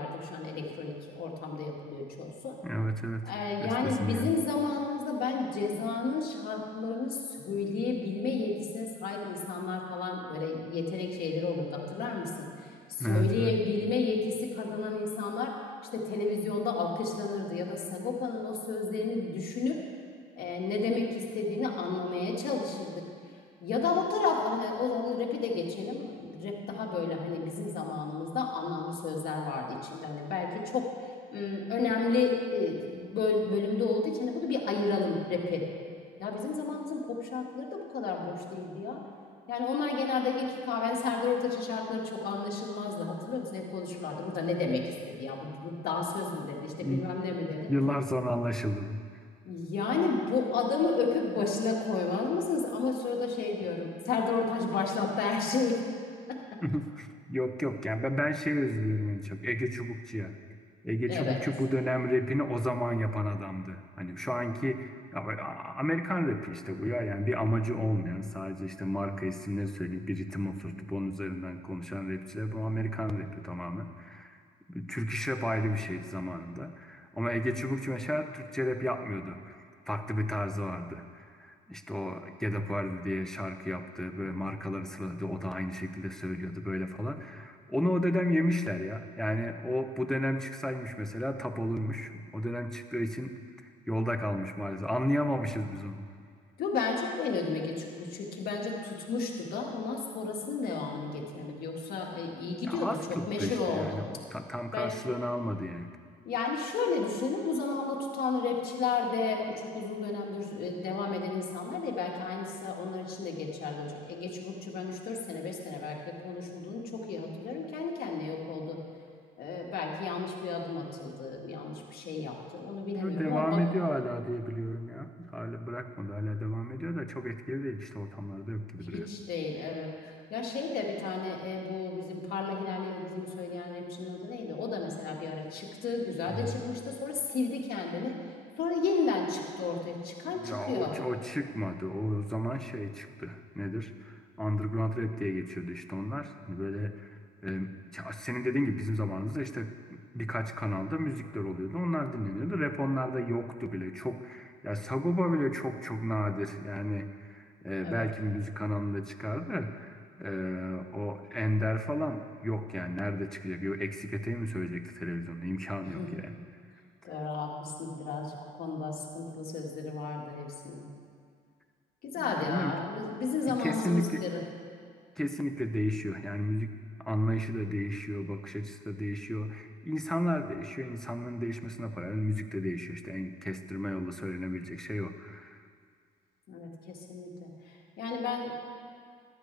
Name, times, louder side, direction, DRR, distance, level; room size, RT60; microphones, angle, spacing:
voice 1, 0.0-2.6 3.3-15.6 15.9-19.8 20.4-23.0 23.6-35.7 36.2-39.0 39.5-47.7 49.5-55.8 56.3-56.6 61.1-61.4 84.2-84.5 96.6-104.0 104.7-105.0 106.3-118.8 119.4-123.6 128.9-138.2 138.6-140.9 157.8-158.1 165.8-166.2 167.0-170.9 172.0-174.4 186.5-188.5, left 4 dB, 65° left, -1 dB, 1.9 m, -32 dB
voice 2, 2.6-3.3 3.6-4.3 13.0-13.5 46.8-47.0 47.7-49.1 56.6-60.4 60.8-74.4 74.7-79.6 79.9-96.1 102.4-105.9 122.9-129.1 136.3-136.6 140.3-166.3 172.2-172.7 173.5-174.2 175.2-176.7 177.0-185.6, left 1 dB, 5° left, 6 dB, 0.7 m, -33 dB
14.5 x 11.5 x 3.4 m, 2.1 s
cardioid pair, 110°, 17 cm